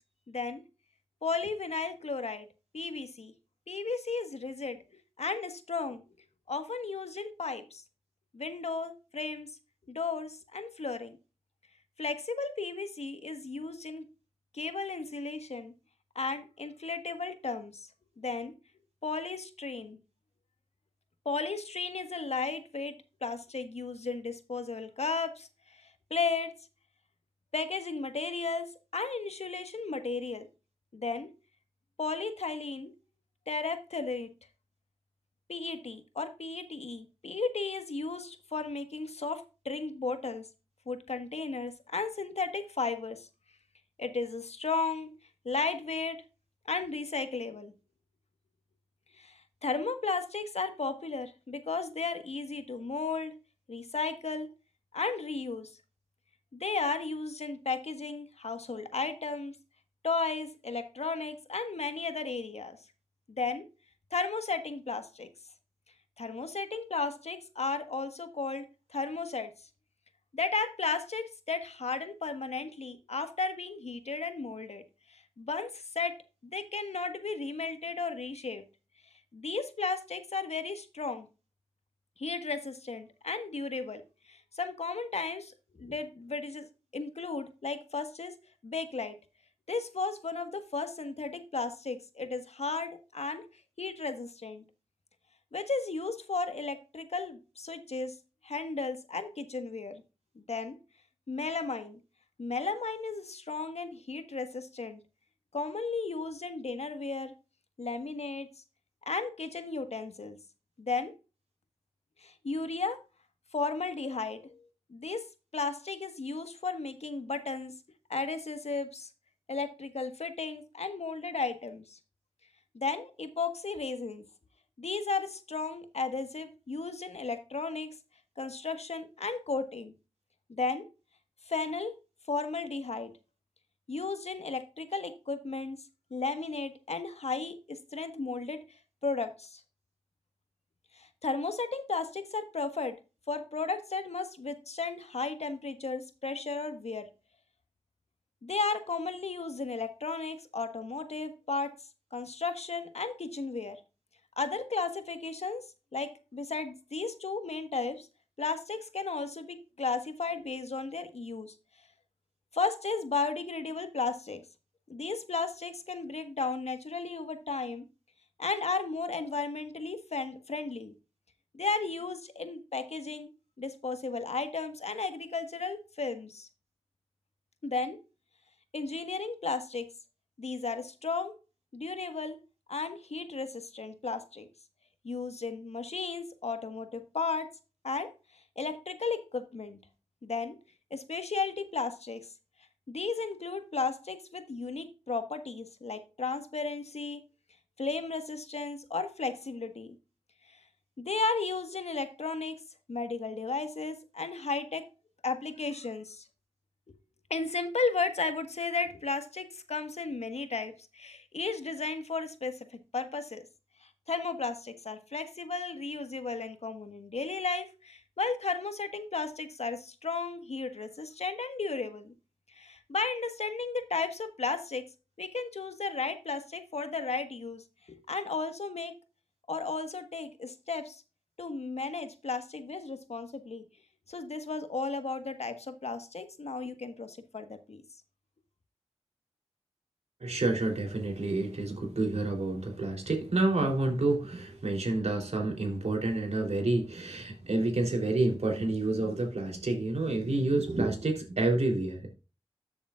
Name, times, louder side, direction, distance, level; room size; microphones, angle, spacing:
voice 1, 0.3-0.6 1.2-2.5 2.7-3.3 3.7-4.8 5.2-6.0 6.5-7.8 8.3-9.5 9.9-11.1 12.0-14.1 14.5-15.7 16.1-17.9 18.2-18.5 19.0-20.0 21.2-22.9 23.2-25.5 26.1-26.5 27.5-30.4 30.9-31.3 32.0-32.9 33.5-34.3 35.5-40.5 40.9-43.3 44.0-45.1 45.4-46.2 46.7-47.7 49.2-49.3 49.6-53.3 53.7-54.5 54.9-55.7 56.5-59.5 60.0-62.8 63.3-63.6 64.1-65.3 66.2-68.6 68.9-69.5 70.3-74.8 75.4-76.2 76.5-78.6 79.3-81.3 82.2-84.0 84.3-85.5 85.8-86.7 86.9-88.3 88.6-89.1 89.7-93.4 93.8-94.6 95.5-98.1 98.4-100.0 100.4-100.8 101.3-102.0 102.4-105.0 105.5-107.3 107.8-108.5 109.1-110.4 110.8-111.1 112.2-113.0 113.5-114.5 114.9-115.2 115.5-117.7 118.1-119.1 119.5-122.0 122.7-124.2 124.8-127.9 128.4-129.9 130.5-130.9 131.5-131.9 132.3-133.1 133.9-135.8 136.1-138.6 139.0-139.6 141.0-143.0 143.3-147.1 148.4-151.7 152.1-153.8 154.4-155.6 155.9-158.1 158.4-161.5 162.5-164.4 164.9-167.8 168.4-170.9 171.5-173.3 173.6-176.5 177.6-178.0 178.7-179.8 180.4-181.3 181.7-182.4 182.7-184.5 185.0-187.5 187.8-188.1 188.6-189.8 190.2-190.6 190.9-192.3 192.9-197.2 197.8-199.9 201.0-202.6 202.9-204.8 205.2-206.2 207.3-213.4 214.1-222.1 222.5-224.8 225.2-227.6 227.9-228.9 229.5-231.0 231.4-233.6 234.1-237.8, left 4 dB, 75° left, 1.5 m, -34 dB
voice 2, 240.2-252.1, right 2 dB, 75° right, 3.5 m, -29 dB
13.0 x 7.0 x 2.5 m
cardioid pair, 45°, 11 cm